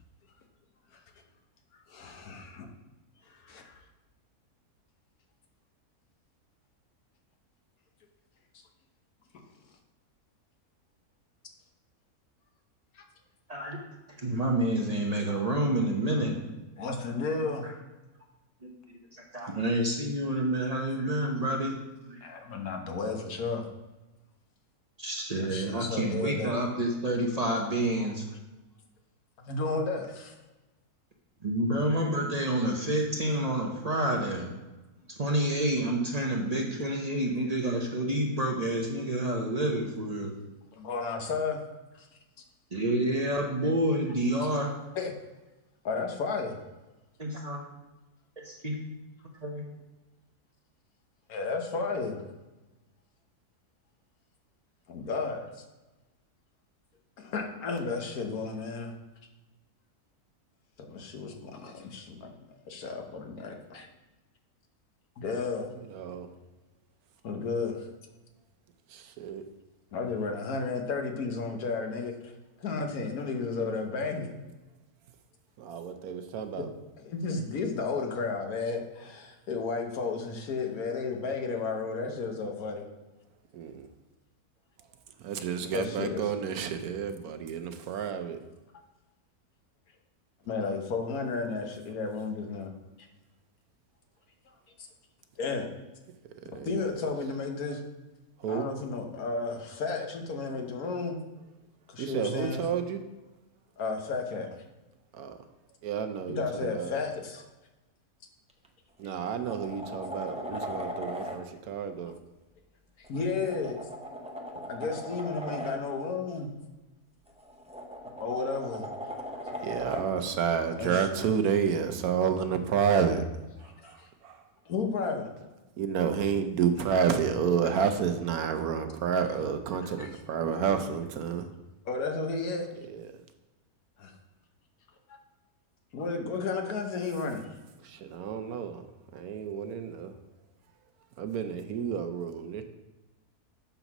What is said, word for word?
My man's ain't making a room in a minute. What's the deal? I ain't seen you in a minute. How you been, buddy? But not the way for sure. Shit, I keep waking up this thirty-five beans. What you doing with that? Bro, my birthday on the fifteenth on a Friday. twenty-eight, I'm turning big twenty-eight. Nigga gotta show these broke ass niggas how to live it for real. Going outside? Yeah, boy, D R. Oh, that's fire. Yeah, that's fire. Oh, God. I ain't got shit going, man. So let's see what's going on. Shout out for the night. Damn, yo. What's good? Shit. I just read one hundred thirty pieces on child, nigga. Content. No niggas was over there banging. Oh, what they was talking about? It's just, this the older crowd, man. The white folks and shit, man. They was banging in my room. That shit was so funny. Mm. I just got back on this shit. Everybody in the private. Man, like four hundred in that shit in that room just now. Damn. Yeah. Female told me to make this. Who? I don't know if you know. Uh, Fat, she told me to make the room. You said who told you? Uh, Fat Cat. Uh, yeah, I know. You thought I said Fat? Nah, I know who you talking about. You talking about the one from Chicago. Yeah. I guess Steven ain't got no room. Or whatever. Yeah, outside. Drive two, they it's all in the private. Who private? You know, he ain't do private. Uh, houses not run private, uh, content in the private house sometimes. Oh, that's what he is? Yeah. What, what kind of content he running? Shit, I don't know. I ain't went in there. I've been in Hugo room, nigga.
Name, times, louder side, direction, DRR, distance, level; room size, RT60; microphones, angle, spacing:
voice 1, 1.9-2.7 3.3-3.8 12.9-13.0 16.8-17.6 22.2-23.6 25.4-26.5 29.4-30.3 40.7-41.6 41.9-42.1 44.9-45.1 45.8-46.6 51.3-52.2 54.9-55.5 57.2-58.9 60.9-62.3 62.6-63.9 65.2-65.7 67.2-67.9 69.9-72.3 72.6-74.3 77.0-82.8 85.7-86.3 90.5-92.7 95.4-95.7 96.6-97.8 98.5-101.2 101.9-102.6 103.8-104.5 106.3-107.4 110.5-110.6 113.1-113.8 114.7-116.5 118.2-118.9 120.8-121.1 123.8-124.1 124.7-125.3 129.8-130.1 131.9-132.7 134.0-134.1 135.9-137.5, left 4 dB, 75° left, 4 dB, 1.5 m, -33 dB
voice 2, 14.2-16.4 18.6-21.8 22.1-22.2 25.0-28.2 31.4-34.5 35.1-40.3 42.7-44.7 47.2-47.7 48.4-48.8 49.4-49.7, right 1 dB, 35° right, 0 dB, 0.7 m, -29 dB
voice 3, 65.9-66.3 68.9-69.5 75.6-76.7 83.5-83.9 85.2-88.4 96.4-97.0 98.4-98.7 102.0-103.0 105.1-105.4 105.8-106.9 109.0-112.1 119.6-123.2 123.6-124.4 125.8-131.5 132.9-133.1 137.8-140.1 141.2-142.6, right 7 dB, 75° right, 9 dB, 1.1 m, -30 dB
sound 1, 108.5-108.7 109.1-111.4 113.0-115.8 117.3-120.1 122.4-122.5, equal, 10° right, 0.3 m, -38 dB
6.9 x 4.0 x 5.9 m, 1.1 s
omnidirectional pair, 1.6 m